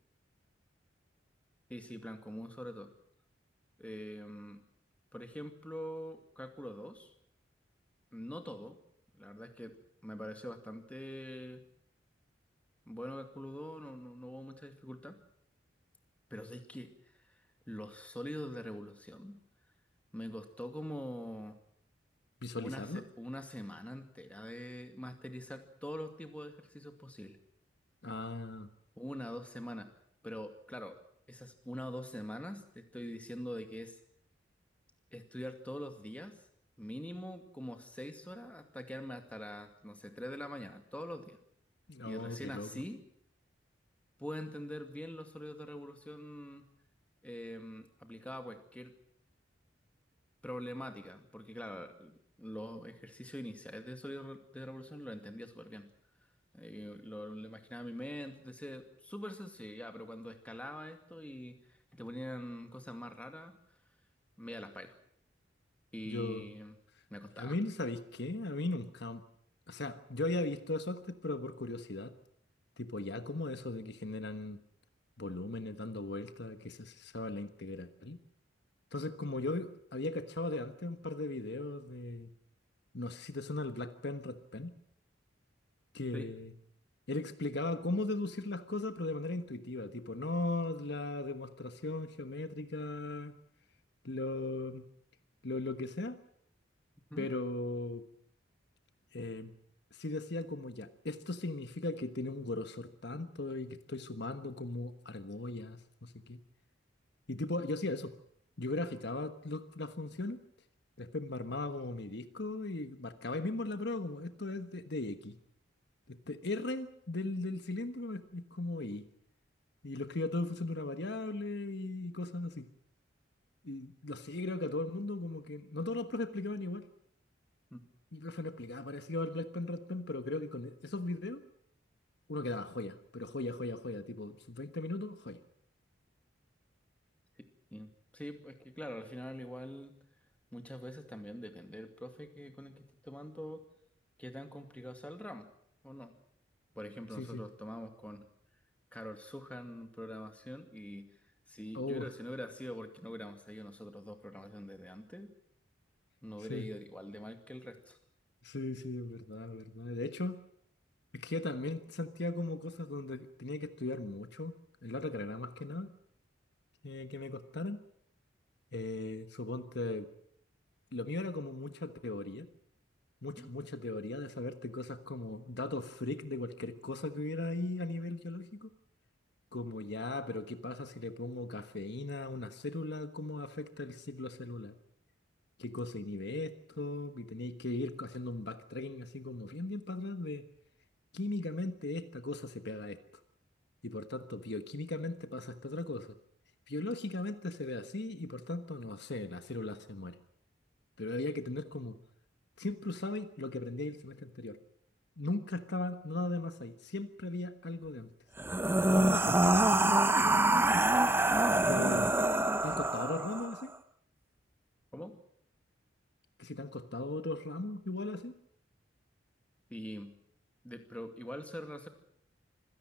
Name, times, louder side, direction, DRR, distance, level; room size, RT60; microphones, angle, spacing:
voice 1, 1.7-2.9 3.8-4.6 5.1-7.1 8.1-8.8 9.2-11.6 12.9-15.2 16.3-16.9 17.7-19.4 20.1-21.6 22.6-27.4 29.0-29.9 30.2-31.0 31.3-34.0 35.1-36.4 36.8-41.4 42.0-43.0 44.2-46.7 47.2-48.9 50.4-55.9 56.5-61.6 61.9-63.6 64.4-64.9 65.9-66.7 67.1-67.6 86.1-86.3 97.1-97.3 127.7-127.8 137.4-140.0 140.5-143.6 144.2-145.5 145.8-146.1 146.7-148.3 148.9-151.1 151.5-155.3 156.2-158.0 173.4-173.5 214.9-215.1 219.7-220.1 220.6-221.9, equal, 10° left, 5 dB, 2.4 m, -44 dB
voice 2, 22.4-23.0 28.0-28.7 41.9-42.8 66.1-66.5 67.4-69.2 69.7-72.1 72.8-74.6 75.2-78.2 78.9-82.3 82.9-84.7 85.9-86.5 87.1-93.3 94.0-94.8 95.4-96.2 97.2-98.0 99.1-99.5 99.9-106.4 107.3-108.1 108.6-110.4 111.0-115.3 116.1-119.0 119.8-122.7 123.6-126.9 128.1-131.4 132.3-135.4 147.2-147.4 151.7-152.1 156.5-156.7 158.4-160.4 161.1-164.6 164.8-165.9 166.8-167.8 168.7-170.1 170.9-172.5 173.2-178.7 179.5-184.8 185.6-190.5 191.1-193.0 193.8-196.1 196.7-200.2 201.0-202.0 202.6-204.6 205.2-208.1 208.9-210.9 211.7-212.1 212.6-213.7 216.4-218.4, left 2 dB, 65° left, 10 dB, 1.3 m, -38 dB
sound 1, 208.4-213.6, right 2 dB, 10° right, 0.8 m, -26 dB
25.5 x 17.0 x 7.6 m, 0.66 s
head